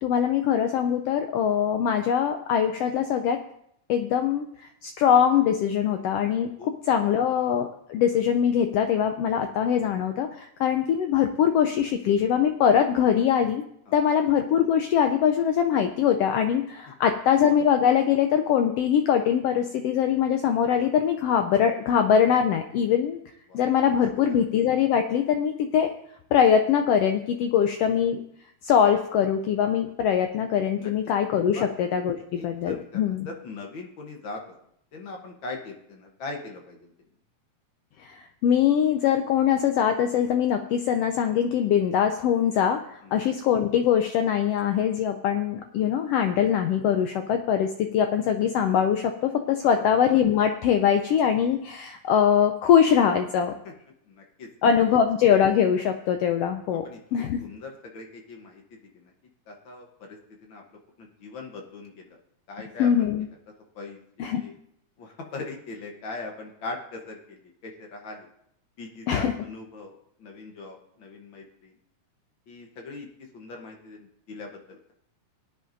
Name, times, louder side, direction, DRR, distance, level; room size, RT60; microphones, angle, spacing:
voice 1, 0.0-3.4 3.9-6.5 6.9-13.6 13.9-23.2 23.5-25.9 26.3-28.2 28.6-33.3 38.0-53.5 54.6-56.8 57.1-57.4 62.8-63.3 64.2-64.4 69.1-69.3, left 8 dB, 85° left, 6 dB, 1.3 m, -22 dB
voice 2, 32.3-34.4 34.9-36.9 43.0-43.2 49.6-49.9 53.6-53.7 54.1-54.7 56.8-57.0 57.4-59.1 59.5-60.6 61.0-62.2 62.5-63.1 63.7-64.5 65.0-68.3 68.8-69.9 70.2-71.7 72.5-73.1 73.3-74.9, left 3 dB, 60° left, 1 dB, 1.3 m, -40 dB
18.5 x 10.0 x 2.6 m, 0.74 s
omnidirectional pair, 3.4 m